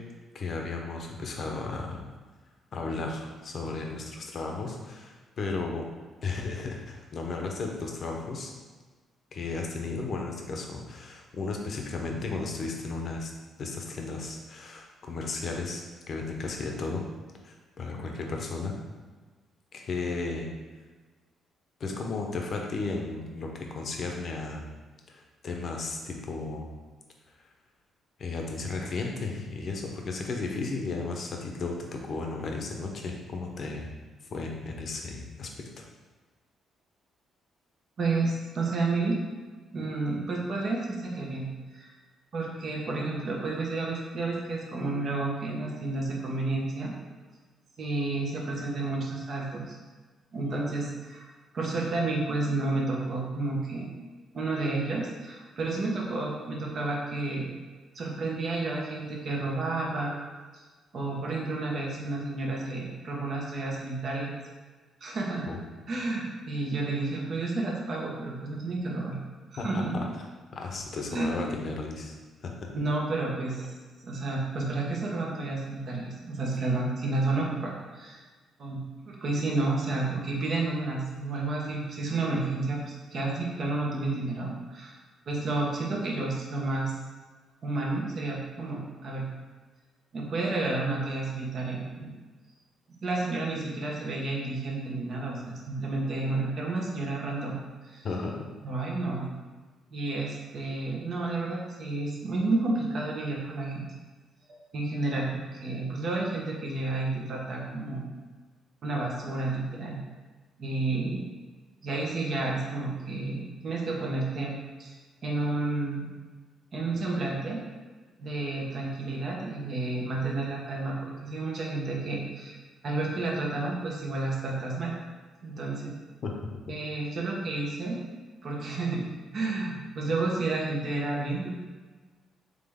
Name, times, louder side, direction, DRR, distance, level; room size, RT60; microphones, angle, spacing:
voice 1, 0.3-2.1 2.7-5.9 6.2-8.5 9.3-13.3 13.6-17.0 17.4-18.8 19.7-20.5 21.8-24.7 25.1-26.7 28.2-33.9 34.3-35.6 65.4-65.8 69.6-69.8 70.5-72.1 72.4-72.5 98.0-98.4 126.2-126.3, left 3 dB, 50° left, 1 dB, 0.7 m, -34 dB
voice 2, 38.0-39.2 39.7-41.5 41.7-41.9 42.3-46.9 47.8-49.8 50.3-53.9 54.3-57.5 57.9-60.1 60.5-60.6 60.9-64.3 65.0-65.5 65.9-69.2 69.5-69.9 71.1-71.3 72.7-73.7 74.0-78.2 78.6-85.0 85.3-86.9 87.6-89.2 90.1-92.1 93.0-97.6 97.8-98.1 98.6-99.2 99.9-103.8 104.7-108.1 108.8-110.0 110.6-111.2 111.8-114.5 114.8-115.0 115.2-116.1 116.7-117.6 118.2-122.6 122.8-124.9 125.4-126.0 126.7-128.0 128.4-129.1 129.3-131.5, right 2 dB, 55° right, -2 dB, 1.0 m, -31 dB
3.8 x 3.3 x 3.6 m, 1.4 s
cardioid pair, 90°, 0 cm